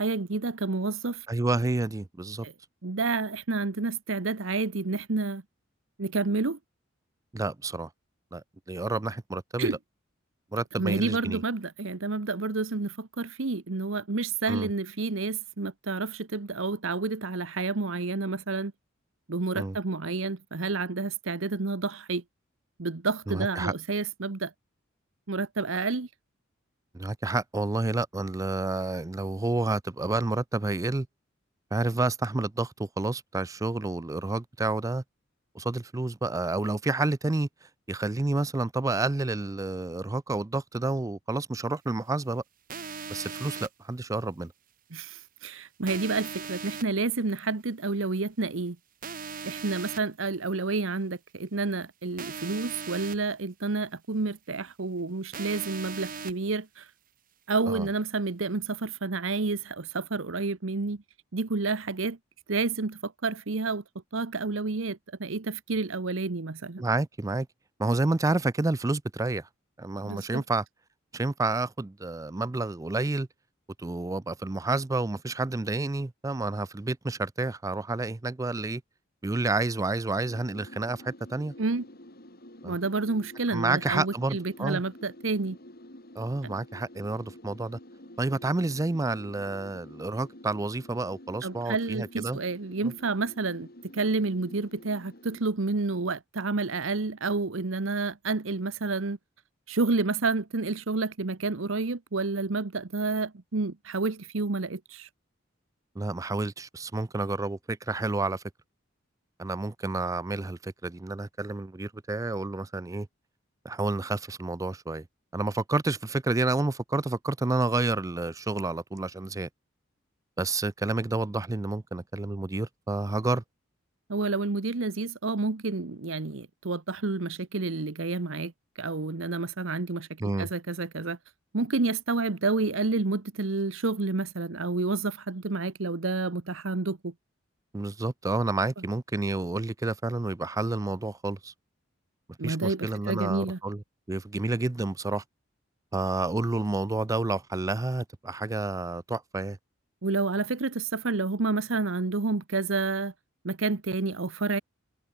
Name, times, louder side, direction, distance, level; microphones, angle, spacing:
voice 1, 0.0-1.3 2.4-2.5 2.8-5.4 6.0-6.6 9.6-9.8 10.7-18.7 19.3-22.2 22.8-24.5 25.3-26.1 44.9-48.8 49.4-56.9 57.5-61.0 61.3-62.2 62.5-63.8 64.1-66.8 70.0-70.4 81.6-81.8 82.6-85.6 91.4-93.7 93.9-99.2 99.7-105.1 124.1-128.5 128.8-131.2 131.5-137.1 142.4-143.6 150.0-153.1 153.4-154.6, right 3 dB, 75° right, 1.0 m, -29 dB
voice 2, 1.3-2.5 7.3-7.9 8.3-9.7 10.5-11.4 14.5-14.7 19.6-19.8 23.3-23.7 26.9-31.1 31.7-35.0 35.5-42.4 43.1-44.5 57.7-57.9 66.8-67.5 67.8-69.5 69.8-70.6 71.1-73.3 73.8-78.8 79.2-81.5 82.6-82.8 83.5-84.8 86.2-87.8 88.2-92.4 92.8-92.9 106.0-108.4 109.4-113.1 113.6-115.1 115.3-119.5 120.4-123.4 130.2-130.5 137.7-141.5 142.4-143.8 144.1-145.2 145.9-149.6, right 2 dB, 15° right, 0.4 m, -29 dB
sound 1, 42.7-43.7 45.9-46.8 49.0-50.0 52.2-53.2 55.3-56.3, right 5 dB, 45° right, 1.2 m, -38 dB
sound 2, 80.2-95.4, left 1 dB, 50° left, 6.3 m, -49 dB
head